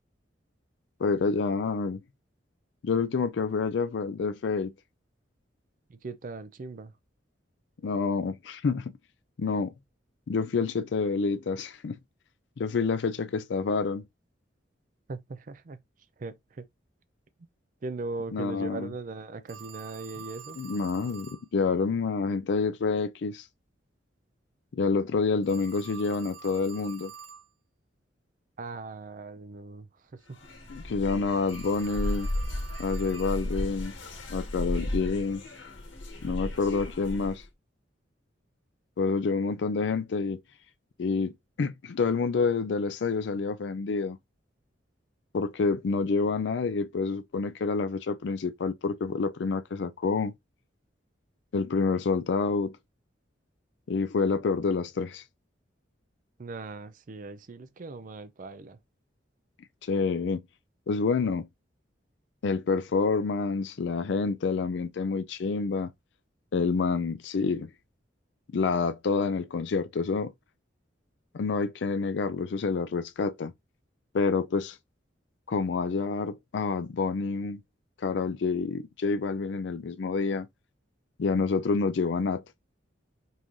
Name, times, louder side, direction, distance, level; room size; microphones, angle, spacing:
voice 1, 1.0-2.0 2.8-4.7 7.8-8.9 9.4-9.7 10.3-12.0 12.6-14.1 18.3-18.9 20.6-23.5 24.7-27.1 30.7-32.3 32.8-33.9 34.3-35.4 36.2-37.4 39.0-40.4 41.0-41.3 41.6-44.2 45.3-50.3 51.5-52.8 53.9-55.2 59.8-60.4 60.9-61.5 62.4-65.9 66.5-67.7 68.5-70.3 71.3-73.5 74.1-74.8 75.5-77.6 78.0-80.5 81.2-82.4, left 4 dB, 65° left, 0.4 m, -28 dB
voice 2, 5.9-6.9 15.1-15.8 16.2-16.6 17.8-20.6 28.6-29.9 30.1-30.4 56.4-58.8, right 3 dB, 45° right, 0.4 m, -39 dB
Telephone, 19.5-21.5 25.4-27.5 31.5-33.5, right 7 dB, 65° right, 0.8 m, -47 dB
sound 1, 30.3-37.4, left 1 dB, 85° left, 1.6 m, -35 dB
5.4 x 2.6 x 3.0 m
head